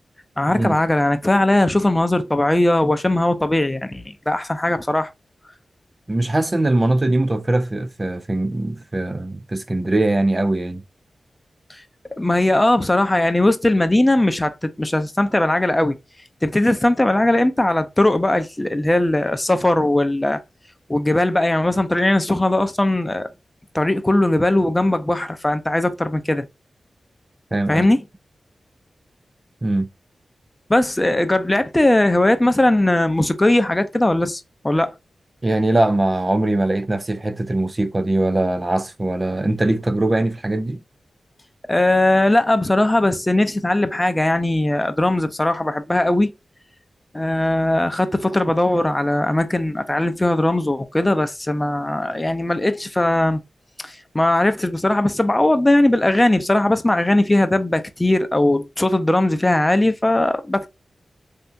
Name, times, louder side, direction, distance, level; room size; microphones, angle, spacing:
voice 1, 0.4-5.1 11.7-11.8 12.2-16.0 16.4-20.4 20.9-23.3 23.7-26.5 27.7-28.0 30.7-34.9 41.7-46.3 47.1-53.4 53.8-60.7, left 1 dB, 20° left, 0.6 m, -19 dB
voice 2, 6.1-10.8 27.5-27.8 29.6-29.9 35.4-40.8, right 2 dB, 35° right, 0.6 m, -21 dB
3.4 x 2.8 x 2.5 m
cardioid pair, 45°, 0 cm